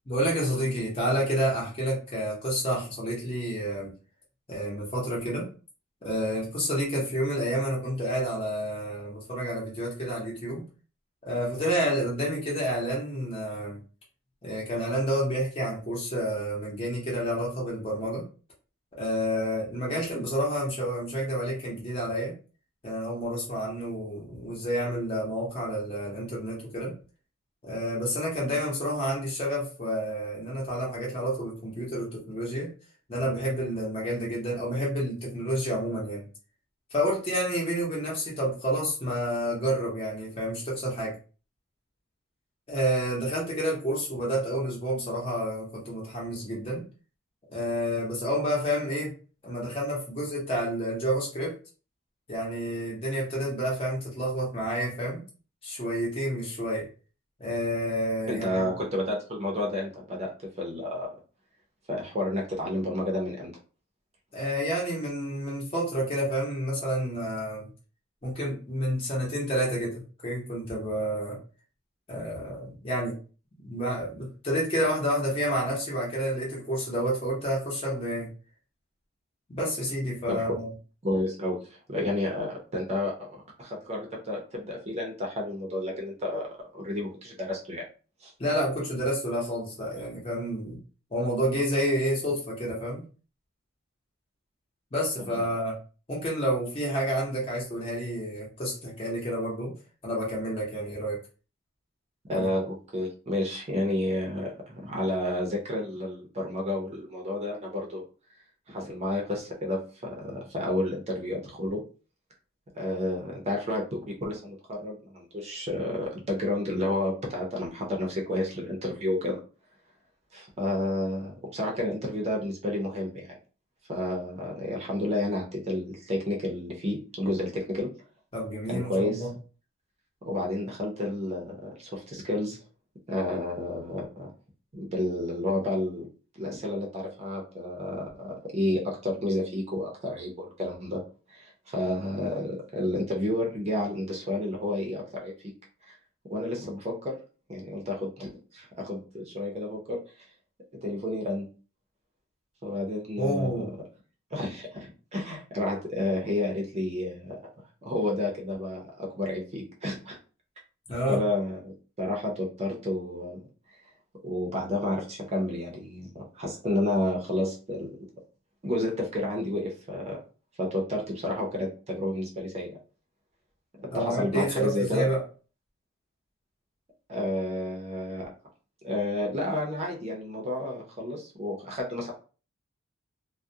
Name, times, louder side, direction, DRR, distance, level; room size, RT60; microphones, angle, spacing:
voice 1, 0.1-3.9 4.5-5.5 6.0-10.7 11.2-13.8 14.4-18.3 18.9-22.3 22.8-26.9 27.6-32.7 33.1-36.2 36.9-41.1 42.7-46.8 47.5-49.1 49.4-51.5 52.3-55.2 55.6-56.9 57.4-58.7 64.3-67.7 68.2-71.4 72.1-73.1 73.6-78.3 79.5-80.7 88.4-90.8 91.1-93.0 94.9-95.7 96.1-99.7 100.0-101.2 102.3-102.4 128.3-129.3 153.2-153.7 160.9-161.2 173.9-175.2, equal, 25° left, -4 dB, 0.8 m, -29 dB
voice 2, 58.3-60.3 60.6-61.1 61.9-63.5 80.3-80.5 81.0-86.5 86.7-87.8 88.2-88.3 95.2-95.5 102.3-108.0 108.7-111.8 112.7-119.4 120.3-123.3 123.9-127.9 128.7-129.3 130.2-132.6 133.1-134.3 134.7-136.1 136.4-141.0 141.3-145.3 145.9-146.0 146.3-147.2 147.5-150.0 150.8-151.5 152.6-153.7 154.3-157.4 157.8-160.2 161.1-163.4 164.2-167.9 168.6-170.2 170.6-172.7 173.8-175.1 177.1-178.3 178.8-182.1, left 1 dB, 30° right, 0 dB, 0.6 m, -31 dB
2.3 x 2.1 x 2.7 m, 0.36 s
head